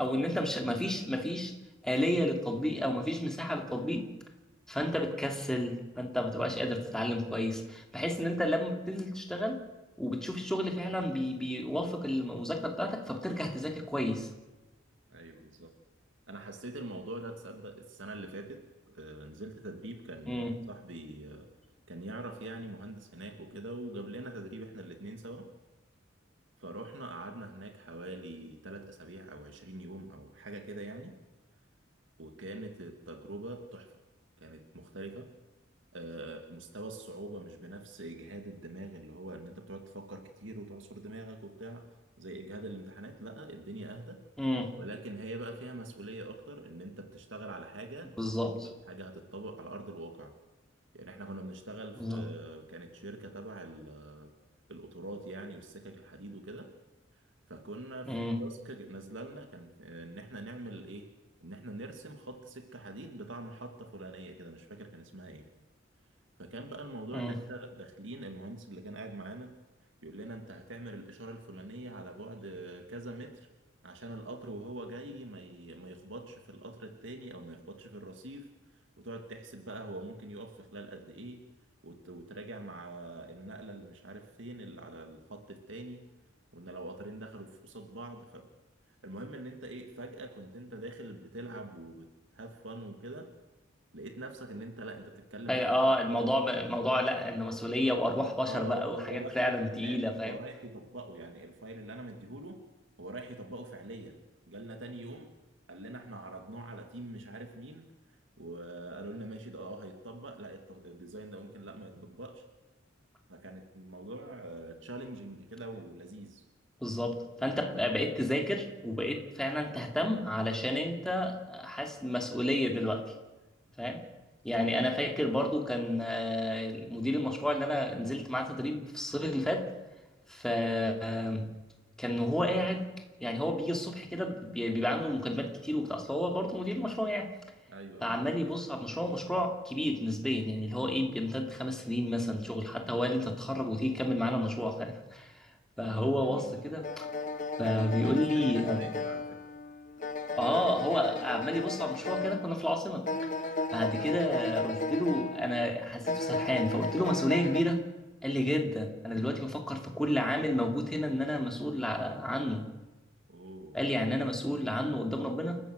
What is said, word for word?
او ان انت مش مفيش مفيش آلية للتطبيق او مفيش مساحة للتطبيق، فانت بتكسل، فانت ما بتبقاش قادر تتعلم كويس. بحيث ان انت لما بتنزل تشتغل وبتشوف الشغل فعلا بي بيوافق المذاكره بتاعتك، فبترجع تذاكر كويس. ايوه بالظبط. انا حسيت الموضوع ده تصدق السنه اللي فاتت، آه، نزلت تدريب. كان امم صاحبي آه، كان يعرف يعني مهندس هناك وكده، وجاب لنا تدريب احنا الاتنين سوا. فروحنا قعدنا هناك حوالي ثلاث اسابيع او عشرين يوم او حاجه كده يعني. وكانت التجربه تحفه، كانت مختلفه. آه، مستوى الصعوبة مش بنفس إجهاد الدماغ، اللي هو إن أنت بتقعد تفكر كتير وتعصر دماغك وبتاع زي إجهاد الامتحانات. لا، الدنيا أهدى، امم ولكن هي بقى فيها مسؤولية أكتر، إن أنت بتشتغل على حاجة بالظبط حاجة هتتطبق على أرض الواقع. يعني إحنا كنا بنشتغل في بالظبط كانت شركة تبع ال- القطارات يعني والسكك الحديد وكده. فكنا في امم تاسك نازله لنا، كان ان احنا نعمل ايه، ان احنا نرسم خط سكه حديد بتاع محطه فلانيه كده، مش فاكر كان اسمها ايه. فكان بقى الموضوع ان امم احنا داخلين، المهندس اللي كان قاعد معانا يقول لنا انت هتعمل الاشاره الفلانيه على بعد كذا متر، عشان القطر وهو جاي ما ي- ما يخبطش في القطر التاني او ما يخبطش في الرصيف. وتقعد تحسب بقى هو ممكن يقف في خلال قد ايه، وت- وتراجع مع النقله اللي مش عارف فين اللي على الخط التاني، وان لو قطرين دخلوا في قصاد بعض. فالمهم ان انت ايه، فجأة كنت انت داخل بتلعب وبتهاف فن وكده، لقيت نفسك ان انت لا، انت بتتكلم اي في اه الموضوع بقى الموضوع لا انه مسؤوليه وارواح بشر بقى وحاجات بشر فعلا تقيله، فعلا هو فاهم. رايح يطبقه. يعني الفايل اللي انا مديهوله هو رايح يطبقه فعليا. جالنا تاني يوم قال لنا احنا عرضناه على تيم مش عارف مين، وقالوا لنا ماشي ده اه هيتطبق، لا الت- الديزاين ده ممكن لا ما يتطبقش. فكانت الموضوع تشالنجينج كده ولذيذ. بالظبط. فانت بقيت تذاكر وبقيت فعلا تهتم علشان انت حاسس مسؤوليه دلوقتي، فاهم. يعني انا فاكر برضو كان آه، مدير المشروع اللي انا نزلت معاه تدريب في الصيف اللي فات، ف آه، كان هو قاعد، يعني هو بيجي الصبح كده بي- بيبقى عنده مكالمات كتير وبتاع، اصل هو برضه مدير مشروع يعني. ايوه ايوه فعمال يبص على المشروع، مشروع كبير نسبيا يعني، اللي هو ايه بيمتد خمس سنين مثلا شغل، حتى هو قال لي انت تتخرج وتيجي تكمل معانا المشروع، فاهم. فهو بص كده فبيقول نفس اللي لي انا فاكر على فكرة. اه هو عمال يبص على المشروع كده، كنا في العاصمه. بعد كده قلت له انا حسيته سرحان، فقلت له مسؤوليه كبيره. قال لي جدا، انا دلوقتي بفكر في كل عامل موجود هنا ان انا مسؤول ع- عنه. اوه. قال لي يعني انا مسؤول عنه قدام ربنا.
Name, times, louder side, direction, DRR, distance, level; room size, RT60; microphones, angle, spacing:
voice 1, 0.0-1.5 1.8-4.1 4.7-9.6 10.0-14.3 20.3-20.5 44.4-44.7 48.2-48.6 52.0-52.2 58.1-58.4 67.1-67.3 95.5-100.3 116.8-123.0 123.8-124.0 124.4-129.7 130.3-131.5 132.0-132.8 133.2-137.3 138.0-145.3 145.8-146.8 147.6-148.9 150.4-153.1 153.7-157.8 158.2-162.6 163.7-165.6, left 1 dB, 5° left, 2 dB, 3.0 m, -31 dB
voice 2, 15.1-15.7 16.3-21.5 21.9-25.5 26.6-31.2 32.2-33.9 34.4-35.3 35.9-44.2 44.8-48.1 48.4-50.3 50.9-54.3 54.7-56.7 57.5-61.1 61.4-65.5 66.4-69.5 70.0-73.4 73.8-81.5 81.8-86.1 86.5-88.5 89.0-93.3 93.9-95.6 96.1-96.4 98.5-102.6 103.0-104.2 104.5-105.3 105.7-107.9 108.4-112.4 113.3-116.5 124.5-124.7 137.7-138.2 145.8-146.7 147.7-149.4 154.0-154.2 163.3-163.8, right 2 dB, 70° right, 5 dB, 2.3 m, -44 dB
sound 1, 146.8-152.7 153.1-155.7 156.1-157.6, left 3 dB, 40° left, 1.2 m, -34 dB
29.0 x 15.0 x 7.8 m, 1.1 s
head